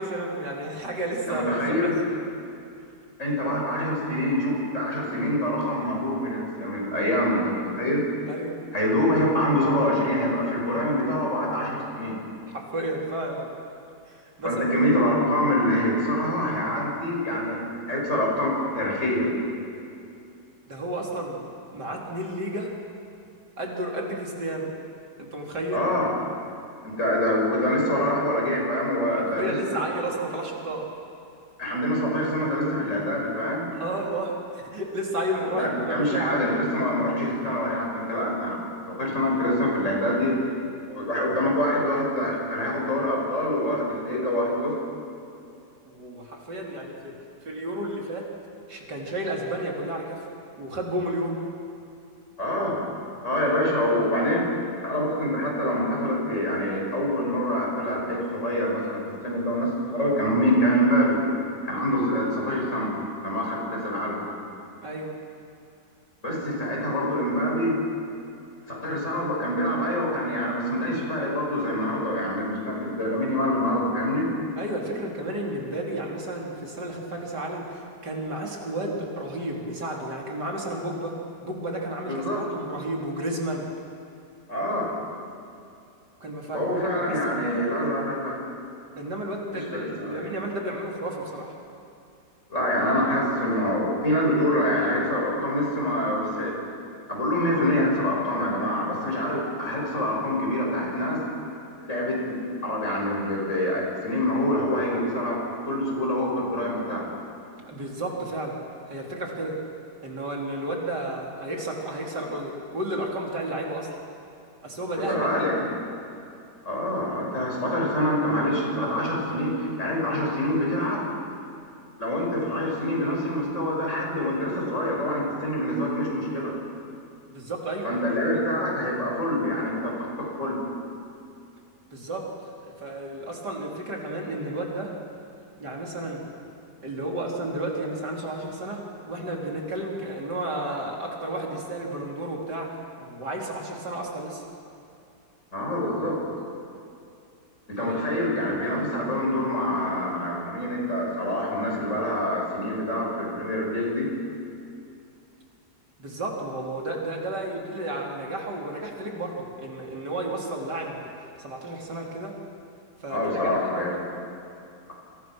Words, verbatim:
يعني حاجه لسه انت بعد عشر سنين شوف عشر سنين ده رقم مهول من الايام، متخيل؟ هيدوب هيبقى عنده سبعة وعشرين، هيبقى في البرايم بتاعه بعد عشر سنين حرفيا فعلا. بس كميه الارقام اللي هيكسرها هيعدي، يعني هيكسر ارقام تاريخيه. ده هو اصلا معاه اتنين ليجا قد قد كريستيانو، انت متخيل؟ اه انت ده ده لسه ولا راح ولا جاي، فاهم؟ هو ده لسه عيل اصلا ما طلعش بطاقه. احنا عندنا سبعتاشر سنه ده لسه في الاعداد، فاهم؟ اه اه لسه عيل صغير. ده مش عادي، لسه ما راحش يشتغل ولا حاجه. انت بقى سبعتاشر سنه انت لسه في الاعداد دي، واحد قدامك واحد واحد كان هياخد دوري ابطال وواخد الايه ده واحد بص. وحرفيا يعني في, في اليورو اللي فات كان شايل اسبانيا كلها على كفه وخد جول اليورو. اه اه يا باشا. وبعدين خلاص انت حتى لما حصلت يعني اول مره طلع لعيب صغير مثلا في السن ده والناس خلاص كانوا مين كان امبابي كان عنده تسعتاشر سنه لما اخذ كاس العالم. ايوه بس ساعتها برضه امبابي تسعتاشر سنه وكان بيلعب ايوه وكان يعني بس ما كانش فارق برضه زي النهارده، يعني مش زي لامين يامال النهارده، فاهمني؟ ايوه الفكره كمان ان امبابي يعني مثلا في السنه اللي خد فيها كاس العالم كان معاه سكواد رهيب بيساعده، يعني كان معاه مثلا بوجبا بوجبا ده كان عامل كاس العالم رهيب وجريزمان. اه كان مفاجئ هو فعلا يعني. انما الواد لامين يامال ده بيعمله خرافه بصراحه. لا يعني انا حاسس انه في ناس بتقول يعني هيكسر ارقام لسه، ما بس اقول لهم مية في المية هيكسر ارقام يا جماعه، بس مش عارف هيكسر ارقام كبيره بتاعت ناس لعبت عربي يعني سنين مهوله، هو هيجي يكسرها بكل سهوله هو في البرايم بتاعه. بالظبط فعلا، هي الفكره في كده ان هو الواد ده هيكسر هيكسر كل الارقام بتاع اللعيبه اصلا، اصل هو بدأ اه انت سبعتاشر سنه، انت معلش عشر سنين، يعني انت عشر سنين بتلعب، لو انت في العشر سنين بنفس المستوى ده حتى وانت لسه صغير طبعا السن بالنسبه لك مش مشكله. بالظبط ايوه. فانت اللعب بتاعك هيبقى فل، يعني انت بتحطك فل. بالظبط. فاصلا الفكره كمان ان الواد ده يعني مثلا اللي هو اصلا دلوقتي يعني مثلا عنده سبعة عشر سنه واحنا بنتكلم ان هو اكتر واحد يستاهل البالون دور وبتاع، وعايز سبعة عشر سنه اصلا لسه. اه بالظبط. انت متخيل يعني بينافس على البالون دور مع مين؟ انت صلاح والناس اللي بقى لها سنين بتاع في البريمير ليج دي. بالظبط. هو ده ده ده بقى يدل على نجاحه ونجاح فريق برضه، ان ان هو يوصل لاعب سبعتاشر سنه كده. ف اه بصراحه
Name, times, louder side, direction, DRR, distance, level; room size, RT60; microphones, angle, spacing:
voice 1, 0.0-2.1 8.3-8.6 12.5-13.5 14.1-14.8 20.7-21.4 21.7-22.7 23.6-24.7 25.2-25.9 29.2-30.9 33.7-36.4 45.9-47.2 47.4-48.3 48.7-50.3 50.6-51.4 53.4-53.6 64.8-65.1 74.6-83.7 86.2-86.7 87.0-87.7 89.0-91.5 107.7-108.6 108.9-109.6 110.0-113.9 114.6-115.6 127.3-127.9 131.9-132.3 132.7-134.9 135.6-136.3 136.8-144.4 147.8-148.2 156.0-161.1 161.4-162.4 163.0-163.9, right 1 dB, 80° right, -1 dB, 4.2 m, -32 dB
voice 2, 1.3-1.9 3.2-8.0 8.7-12.2 14.4-19.3 25.7-26.1 26.8-29.8 31.6-33.7 35.3-40.4 40.9-44.8 52.4-52.8 53.2-54.5 54.8-61.2 61.7-62.9 63.2-64.2 66.2-67.8 68.7-74.3 82.0-82.4 84.5-84.9 86.5-88.4 89.5-90.3 92.5-96.5 97.1-101.3 101.8-107.1 115.0-115.7 116.6-121.0 122.0-126.5 127.8-130.6 145.5-146.2 147.7-154.1 163.1-164.0, left 1 dB, 45° left, -2 dB, 6.9 m, -25 dB
27.5 x 27.5 x 6.2 m, 2.6 s
omnidirectional pair, 1.8 m